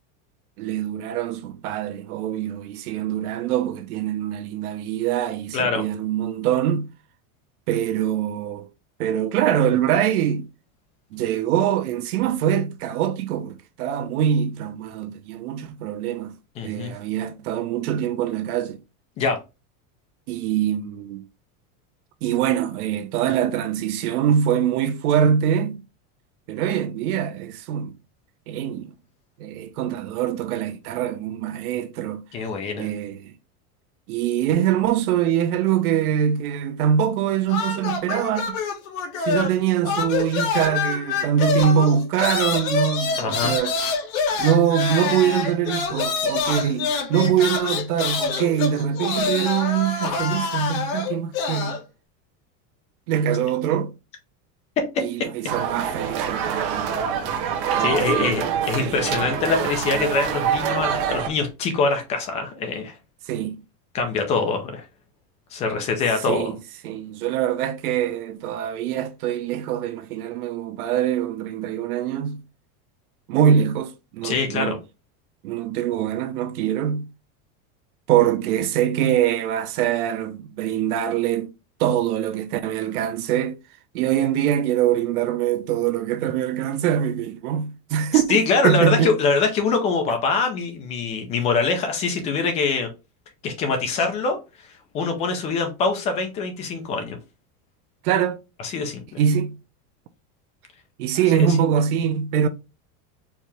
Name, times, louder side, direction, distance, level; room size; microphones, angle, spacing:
voice 1, 0.6-6.9 7.7-8.7 9.0-10.5 11.1-16.4 16.6-18.8 20.3-21.2 22.2-25.8 26.5-27.9 28.5-28.9 29.4-32.2 32.8-33.3 34.1-38.6 39.2-43.7 44.4-51.8 53.1-53.9 55.0-56.9 57.7-58.4 63.3-63.6 66.3-66.6 66.8-72.4 73.3-74.8 75.4-77.1 78.1-81.5 81.8-83.6 83.9-89.1 98.0-98.4 99.2-99.6 101.0-102.5, right 9 dB, 85° right, 0.9 m, -23 dB
voice 2, 5.5-5.8 16.6-16.9 19.2-19.4 32.3-32.9 43.2-43.5 54.8-55.3 57.8-62.9 63.9-64.8 65.5-66.6 74.2-74.8 88.1-92.9 93.4-94.4 94.9-97.2 98.6-99.2 101.3-101.6, left 4 dB, 15° left, 0.4 m, -24 dB
sound 1, 37.5-39.6 39.8-51.8, left 5 dB, 65° left, 1.5 m, -26 dB
sound 2, 55.5-61.3, right 8 dB, 50° right, 1.0 m, -25 dB
4.7 x 2.8 x 3.3 m
supercardioid pair, 170°, 43 cm